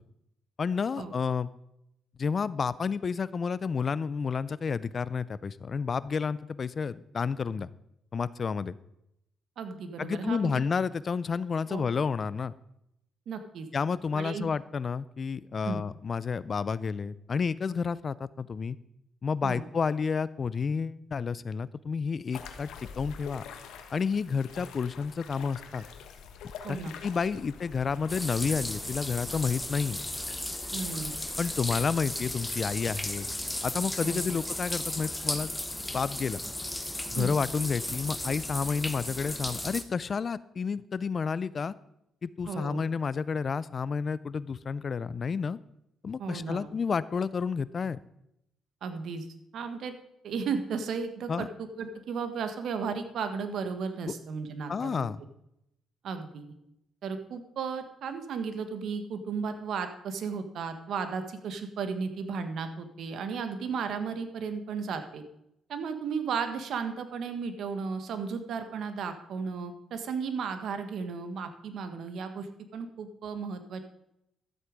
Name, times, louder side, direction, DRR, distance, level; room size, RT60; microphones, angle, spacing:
voice 1, 0.6-1.5 2.2-7.7 8.1-8.8 10.0-12.5 13.7-18.8 19.2-22.7 23.0-23.5 23.9-25.9 26.7-30.0 31.4-33.3 33.6-35.5 35.9-36.4 37.1-41.7 42.2-45.6 46.0-48.0 51.3-51.5 54.1-54.2 54.7-55.2, left 5 dB, 40° left, 18 dB, 0.5 m, -30 dB
voice 2, 9.6-10.6 11.7-11.8 13.3-13.7 14.1-14.5 15.6-15.8 19.4-19.6 26.6-26.9 30.7-31.1 34.0-34.4 37.1-37.3 42.5-42.8 46.2-46.7 48.8-49.3 49.5-49.9 50.2-55.1 56.0-56.5 57.0-65.2 65.7-72.5 72.7-73.8, right 5 dB, 70° right, 8 dB, 1.3 m, -34 dB
sound 1, 22.3-33.4, left 7 dB, 85° left, 1.2 m, -47 dB
sound 2, 28.1-39.8, left 1 dB, 10° left, 1.0 m, -35 dB
13.0 x 8.1 x 5.2 m, 0.82 s
cardioid pair, 90°, 0 cm